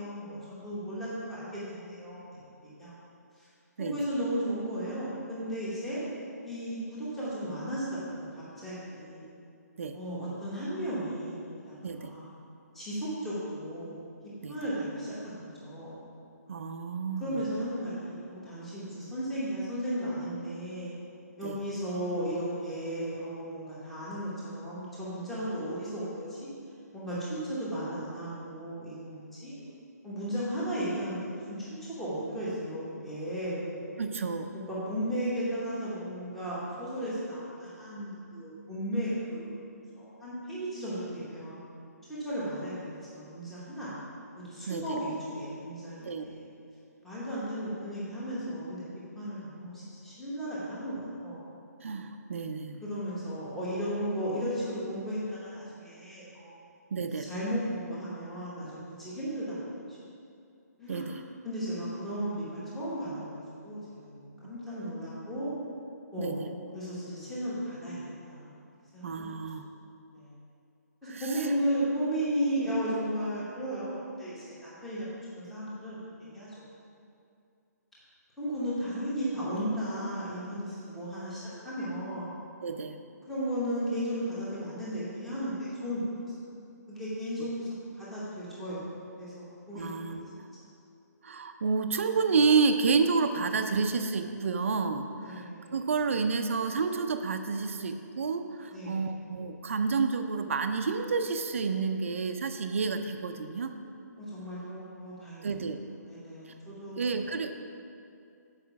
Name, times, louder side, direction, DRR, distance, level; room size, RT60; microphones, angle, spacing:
voice 1, 0.0-2.9 3.4-3.5 3.8-6.0 6.4-9.3 9.9-12.3 12.7-14.0 14.5-16.0 17.2-20.9 21.4-26.4 26.9-29.7 30.0-33.9 34.5-39.6 39.9-41.6 42.1-44.0 44.4-46.5 47.0-48.8 49.1-51.4 52.8-56.6 57.1-59.7 60.8-61.1 61.4-65.5 66.1-66.4 66.7-68.6 68.9-69.7 70.1-70.3 71.0-76.0 76.3-76.7 78.4-82.3 83.3-86.3 86.9-87.7 87.9-88.8 89.2-90.2 95.1-95.7 98.7-99.0 104.2-105.6 106.1-106.9, equal, ahead, -10 dB, 1.0 m, -35 dB
voice 2, 11.8-12.1 14.4-14.6 16.5-17.4 21.4-21.6 34.0-34.5 44.7-44.8 46.1-46.3 51.8-52.8 56.9-57.3 60.9-61.2 64.4-64.5 66.2-66.3 69.0-69.6 71.1-71.2 82.6-83.0 89.7-90.2 91.2-103.8 105.4-105.8 106.5-106.6 107.0-107.5, right 4 dB, 50° right, 7 dB, 0.5 m, -30 dB
7.3 x 5.0 x 5.9 m, 2.5 s
hypercardioid pair, 175°, 9 cm